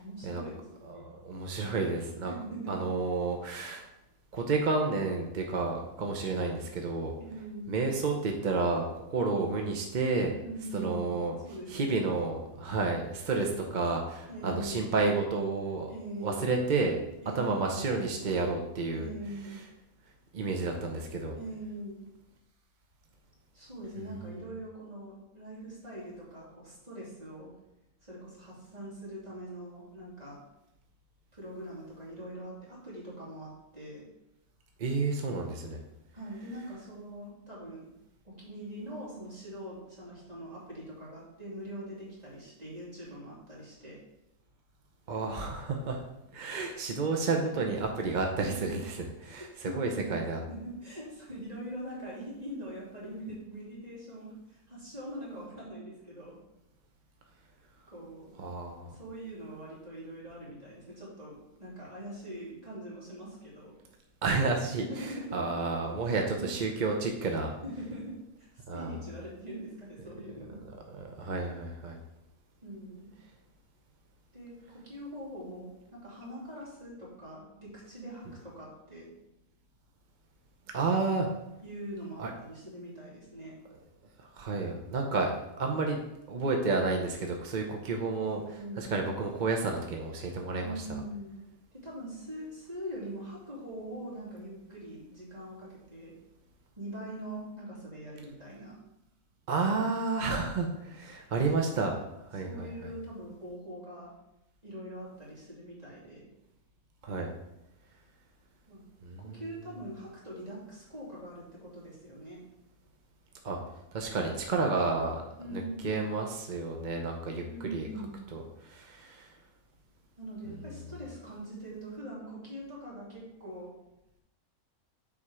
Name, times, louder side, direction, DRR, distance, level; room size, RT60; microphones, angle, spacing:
voice 1, 0.0-1.1 2.2-2.8 7.2-7.7 10.4-12.1 14.3-14.9 15.9-16.5 17.2-17.8 18.9-19.6 21.4-22.0 23.5-27.5 28.0-30.4 31.3-34.1 36.1-37.9 38.2-44.0 47.5-47.7 48.4-48.7 49.5-56.4 57.9-58.3 58.9-63.8 64.7-65.4 66.0-66.6 67.6-70.6 72.6-73.1 74.3-79.1 81.6-83.6 88.2-88.9 90.6-91.3 91.7-96.1 96.8-98.8 102.4-104.1 104.6-106.3 108.7-108.8 109.2-112.4 115.4-116.1 117.4-118.2 120.2-123.7, right 1 dB, 25° right, -8 dB, 2.8 m, -42 dB
voice 2, 0.8-2.3 2.7-3.9 4.3-7.1 7.7-10.3 10.7-11.4 11.7-15.9 16.2-17.0 17.4-19.1 20.3-21.4 34.8-35.8 45.1-46.0 46.3-49.0 49.3-50.4 58.4-59.0 64.2-67.5 68.7-69.0 71.0-72.0 80.7-81.3 82.2-82.3 84.2-86.0 86.3-88.4 88.8-91.0 99.5-102.0 102.3-102.9 107.0-107.3 109.0-109.4 113.4-113.6 113.9-115.2 115.5-117.4 117.7-117.8 118.3-119.3, right 3 dB, 45° right, 2 dB, 0.7 m, -31 dB
7.2 x 4.2 x 4.8 m, 0.89 s
omnidirectional pair, 1.5 m